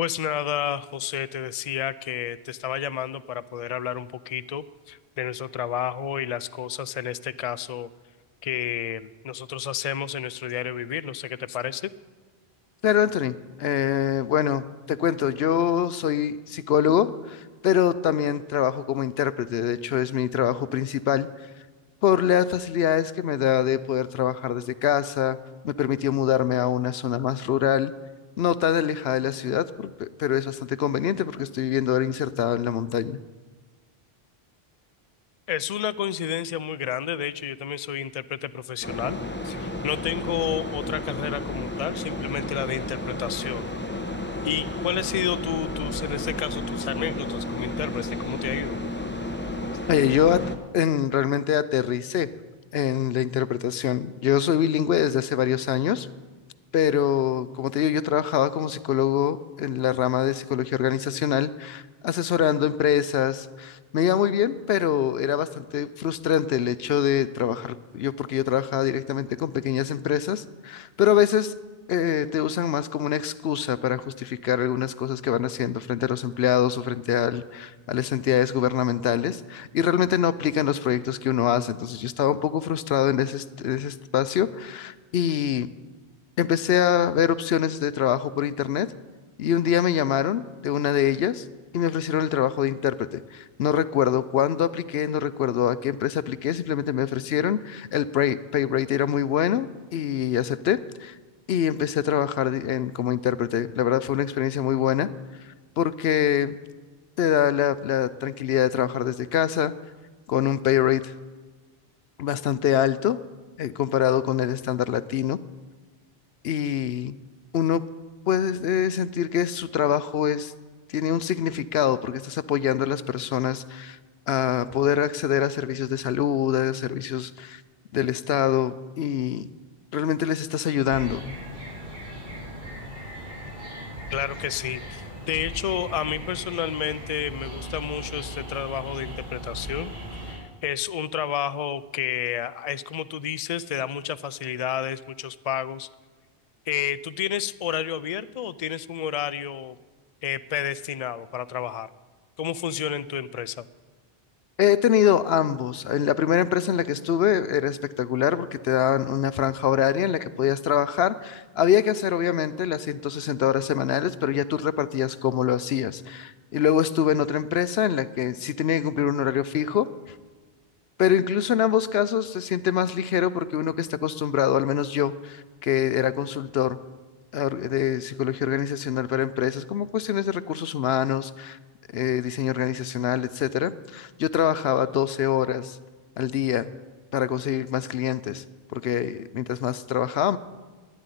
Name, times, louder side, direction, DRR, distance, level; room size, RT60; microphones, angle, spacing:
voice 1, 0.0-7.9 8.4-11.9 35.5-39.2 39.4-43.7 44.4-48.8 134.1-139.9 140.3-145.9 146.7-149.8 150.2-151.9 152.4-153.6, left 10 dB, 50° left, 15 dB, 0.4 m, -30 dB
voice 2, 12.8-21.3 22.0-25.4 25.6-27.9 28.4-33.2 49.9-52.3 52.7-56.1 56.7-71.5 71.9-85.7 86.4-88.9 89.4-91.5 91.7-101.1 101.5-105.1 105.8-106.6 107.2-109.7 110.3-111.1 112.2-113.2 113.6-115.4 116.4-117.1 117.5-117.8 118.3-120.5 120.9-124.0 124.3-127.6 127.9-129.5 129.9-131.2 154.6-169.9 171.0-176.8 177.3-181.6 181.9-185.8 186.2-186.7 187.1-188.4 188.7-190.4, left 10 dB, 75° left, 16 dB, 0.8 m, -24 dB
sound 1, 38.8-50.6, left 1 dB, 10° left, 0.9 m, -32 dB
sound 2, 130.8-140.3, equal, 55° right, 5.6 m, -38 dB
11.5 x 10.0 x 9.8 m, 1.4 s
omnidirectional pair, 1.1 m